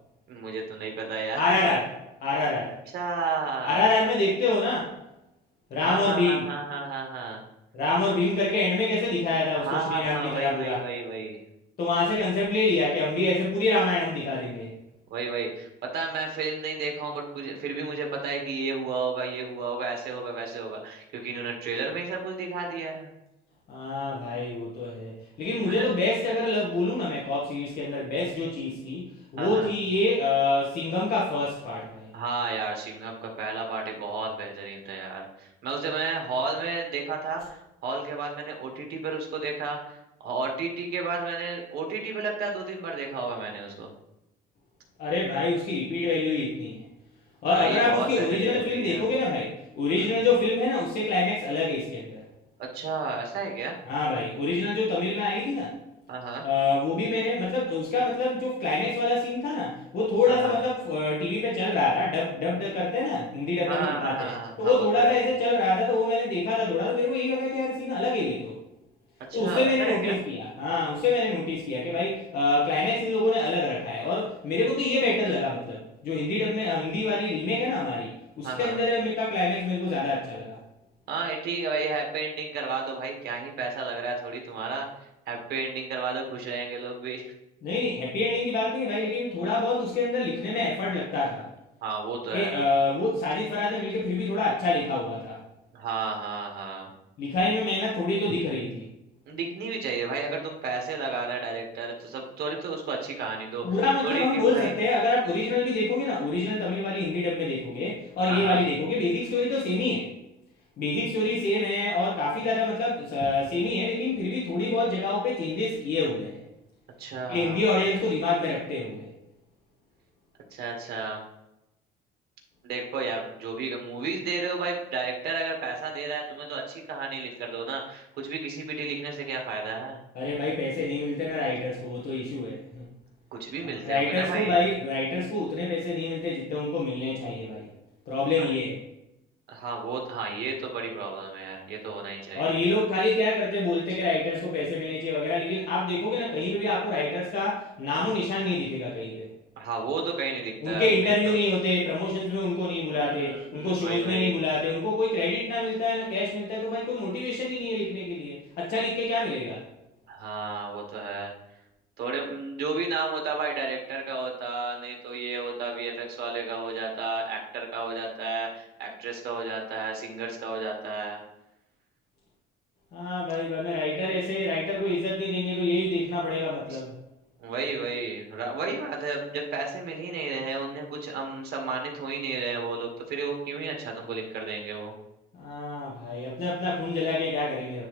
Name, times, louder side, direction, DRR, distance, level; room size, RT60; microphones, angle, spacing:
voice 1, 0.3-1.7 2.9-3.9 5.8-7.4 9.5-11.4 15.1-23.1 25.7-25.9 29.4-29.7 32.1-43.9 47.6-49.0 49.9-50.3 52.6-53.8 56.1-56.5 60.3-60.5 63.6-65.1 69.3-70.2 78.4-78.8 81.1-84.9 85.3-87.3 91.8-92.6 95.7-96.9 99.3-104.7 108.3-108.6 117.0-117.6 120.5-121.2 122.6-130.0 133.3-134.5 138.4-138.5 139.5-142.5 149.6-151.4 152.9-154.3 160.1-161.3 162.0-171.2 176.7-176.8 177.4-184.9, right 4 dB, 70° right, 2 dB, 1.7 m, -32 dB
voice 2, 1.3-1.9 2.2-2.8 3.6-4.9 5.7-6.4 7.7-10.8 11.8-14.7 23.7-25.1 25.4-29.0 29.3-32.1 45.0-46.8 47.4-49.5 49.8-52.2 53.9-55.7 56.4-64.3 64.6-68.6 69.3-78.1 78.4-80.6 87.6-91.5 92.3-95.4 97.2-98.8 103.6-110.1 110.8-116.4 117.3-119.1 130.1-132.8 133.6-137.7 138.1-138.7 142.3-149.3 150.6-159.6 172.9-176.9 185.4-187.9, left 2 dB, 60° left, -5 dB, 1.6 m, -26 dB
9.8 x 3.6 x 3.2 m, 0.88 s
cardioid pair, 110°, 17 cm